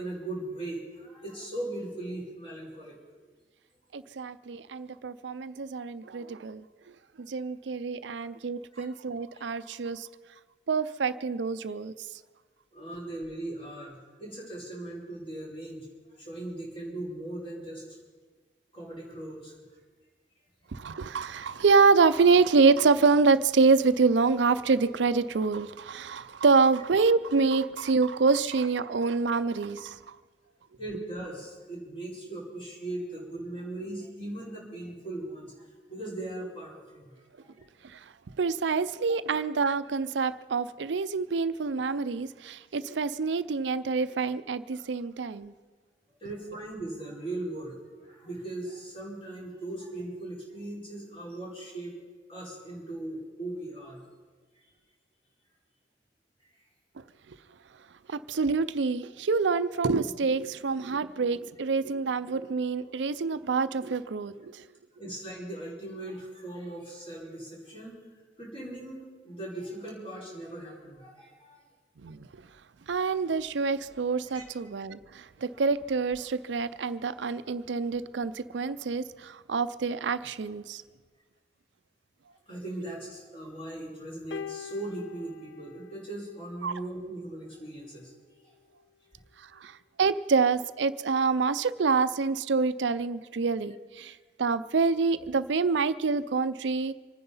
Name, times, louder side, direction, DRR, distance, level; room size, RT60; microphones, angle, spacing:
voice 1, 0.0-2.9 7.7-7.8 8.7-8.9 9.3-9.4 12.7-15.9 16.1-18.0 18.7-19.5 30.8-37.2 37.4-37.7 39.3-39.4 46.2-51.9 52.3-54.0 54.6-54.7 65.0-67.9 68.4-71.6 74.3-74.4 82.5-88.1 88.4-88.5 94.0-94.1, right 1 dB, 30° left, -4 dB, 5.2 m, -39 dB
voice 2, 3.9-6.6 7.2-10.1 10.7-11.9 20.7-30.2 37.9-38.0 38.4-45.5 58.1-64.6 72.0-72.3 72.9-80.8 86.6-86.7 89.6-96.9, right 4 dB, 80° right, 13 dB, 0.5 m, -26 dB
sound 1, 84.3-86.8 87.8-88.0, left 7 dB, 90° left, 0.5 m, -44 dB
26.0 x 9.6 x 5.5 m, 1.5 s
head